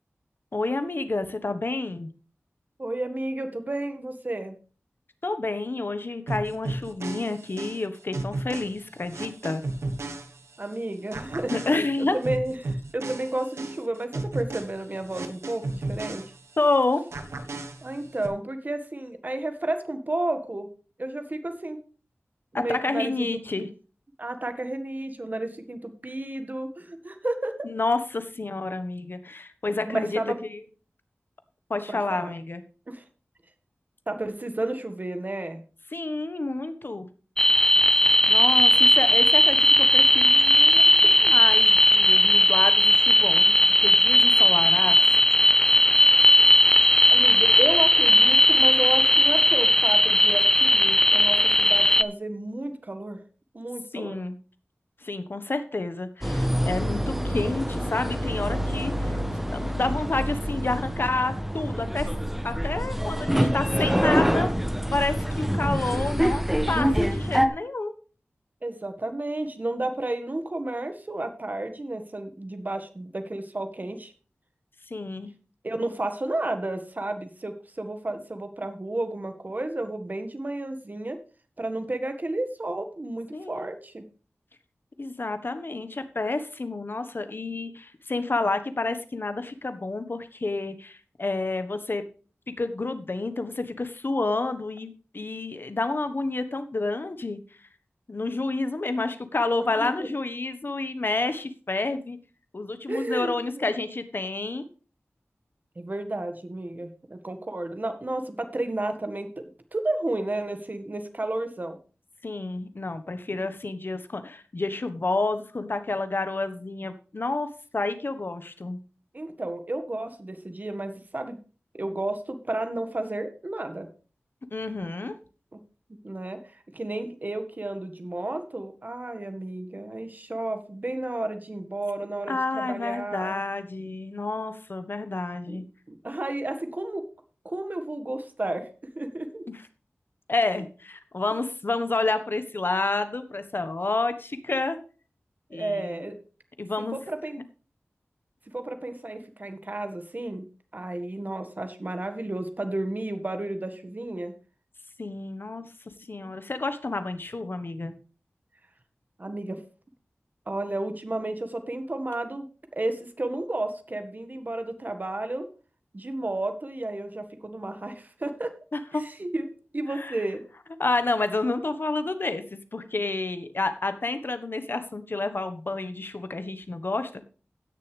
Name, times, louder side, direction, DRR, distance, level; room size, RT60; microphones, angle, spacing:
voice 1, 0.5-2.1 5.2-9.6 11.5-12.2 16.6-17.0 22.5-23.7 27.6-30.2 30.5-30.6 31.7-32.6 35.9-37.1 38.3-45.0 53.9-54.3 55.0-59.2 59.5-62.1 62.4-64.5 64.9-67.9 74.9-75.3 83.3-83.7 85.0-92.0 92.6-97.4 98.1-102.2 102.5-104.7 112.2-117.5 117.7-118.8 124.5-125.1 132.3-135.6 140.3-144.8 145.5-145.9 146.6-147.0 155.0-155.7 156.1-157.9 168.9-169.0 170.0-170.1 170.8-177.2, left 3 dB, 50° left, 10 dB, 1.3 m, -29 dB
voice 2, 2.8-4.5 10.6-11.5 12.0-16.2 17.8-20.7 21.0-21.8 22.5-23.4 24.2-27.7 29.8-30.4 31.9-32.3 32.9-33.0 34.1-35.6 47.1-53.2 53.5-54.2 68.6-74.1 75.6-81.2 81.6-84.0 99.6-100.1 102.9-103.7 105.7-111.8 113.3-113.5 119.1-121.4 121.7-123.9 125.5-125.6 126.0-133.3 135.5-135.6 135.9-137.0 137.4-138.7 138.9-139.4 145.5-146.1 146.9-147.4 148.5-150.5 150.7-154.3 156.2-156.3 159.2-159.6 160.5-162.5 162.7-165.5 165.9-168.5 168.9-170.4, right 2 dB, 40° right, 7 dB, 1.7 m, -32 dB
sound 1, 6.3-10.7 11.1-16.7 17.1-18.3, right 2 dB, 85° right, 1.4 m, -35 dB
sound 2, 37.4-52.0, left 1 dB, 10° left, 0.5 m, -17 dB
sound 3, 56.2-67.5, equal, 5° right, 1.4 m, -26 dB
17.0 x 6.7 x 3.4 m, 0.37 s
wide cardioid pair, 75°, 5 cm